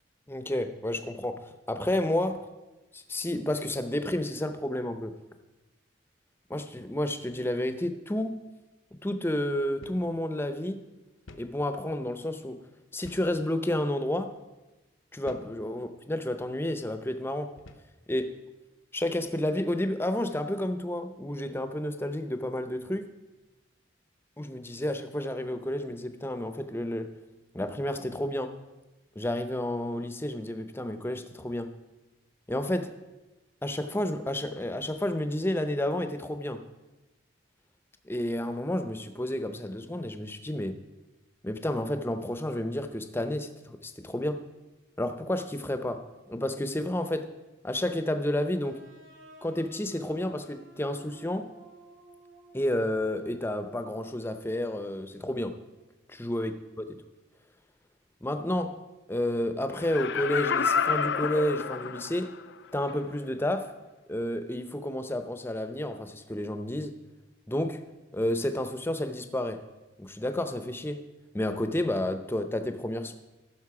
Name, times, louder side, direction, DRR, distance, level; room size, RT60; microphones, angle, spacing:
voice 1, 0.3-2.5 2.9-5.1 6.5-8.4 9.0-10.8 11.4-12.6 12.9-14.3 15.1-17.5 18.1-18.3 18.9-23.1 24.4-27.1 27.5-28.5 29.2-31.7 32.5-32.9 33.6-36.6 38.1-40.8 41.4-44.4 45.0-47.3 47.6-48.8 49.4-51.5 52.5-55.6 56.1-56.5 58.2-58.8 59.1-62.3 62.7-63.7 64.1-67.0 67.5-67.8 68.1-69.6 70.0-71.0 71.3-73.1, left 1 dB, 10° left, 9 dB, 0.6 m, -30 dB
sound 1, 9.8-10.1 10.4-10.5 11.3-11.6 13.0-13.4 14.1-14.3 15.3-15.6 16.3-16.6 17.6-18.0, left 2 dB, 75° left, 0.8 m, -50 dB
sound 2, 48.6-54.1, right 2 dB, 70° right, 1.8 m, -54 dB
Laughter, 59.8-62.4 62.9-63.0, left 6 dB, 60° left, 0.4 m, -29 dB
14.5 x 6.3 x 4.8 m, 1.1 s
head